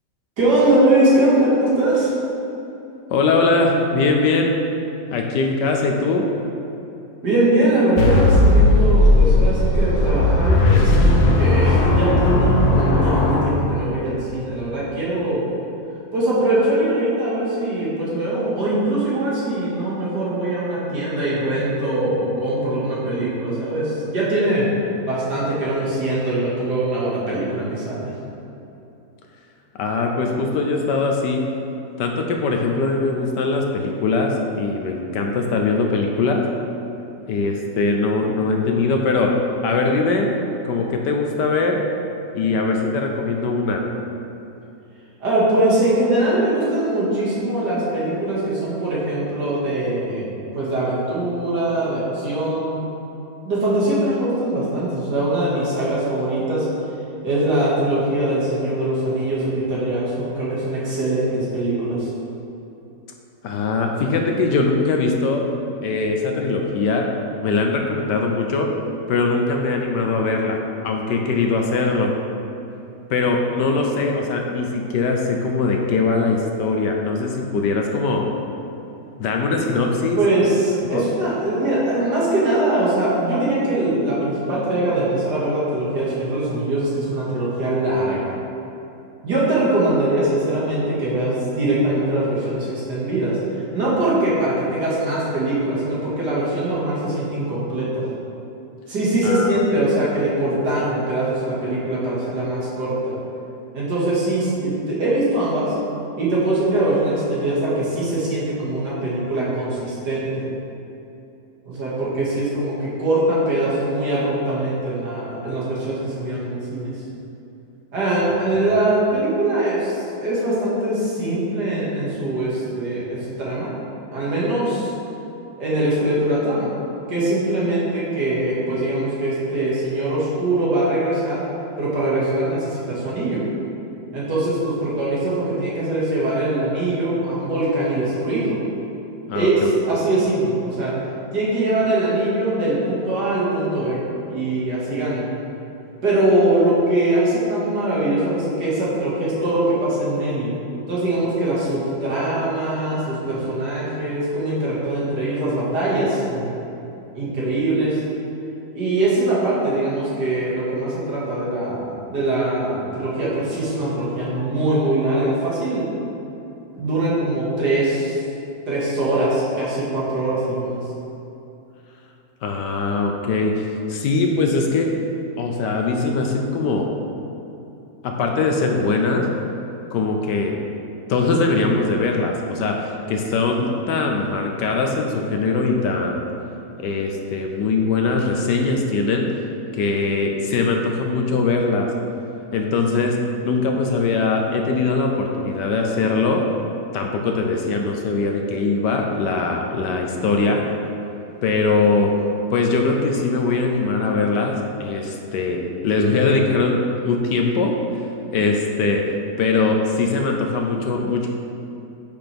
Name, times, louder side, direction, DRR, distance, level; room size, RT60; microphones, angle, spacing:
voice 1, 0.4-2.1 7.2-15.4 16.1-24.7 25.1-28.1 45.2-50.3 50.5-52.8 53.4-56.7 57.2-62.1 80.2-88.3 89.2-98.1 98.9-103.2 103.7-105.7 106.2-110.4 111.7-116.9 117.9-123.7 124.1-124.9 125.6-126.7 127.1-131.5 131.8-133.4 134.1-138.6 139.3-140.9 141.3-144.0 144.3-145.3 146.0-150.5 150.9-156.5 157.1-158.0 158.7-165.9 166.8-168.2 168.7-170.8, right 1 dB, 60° right, -8 dB, 2.5 m, -22 dB
voice 2, 3.1-4.5 5.1-6.2 29.8-31.4 32.0-36.5 37.3-39.3 39.6-40.3 40.6-41.8 42.3-43.9 63.4-65.5 65.8-67.1 67.4-68.7 69.1-70.6 70.8-72.1 73.1-78.3 79.2-80.2 80.8-81.1 99.2-99.5 139.3-139.7 172.4-174.9 175.4-176.9 178.0-179.2 179.9-180.6 181.1-186.2 186.8-189.3 189.7-191.9 192.5-193.2 193.4-196.4 196.9-200.6 201.4-202.1 202.5-207.8 208.3-209.0 209.4-211.3, left 3 dB, 75° left, 2 dB, 1.3 m, -21 dB
sound 1, 8.0-14.1, left 2 dB, 90° left, 1.6 m, -16 dB
8.8 x 6.0 x 3.5 m, 2.8 s
omnidirectional pair, 2.0 m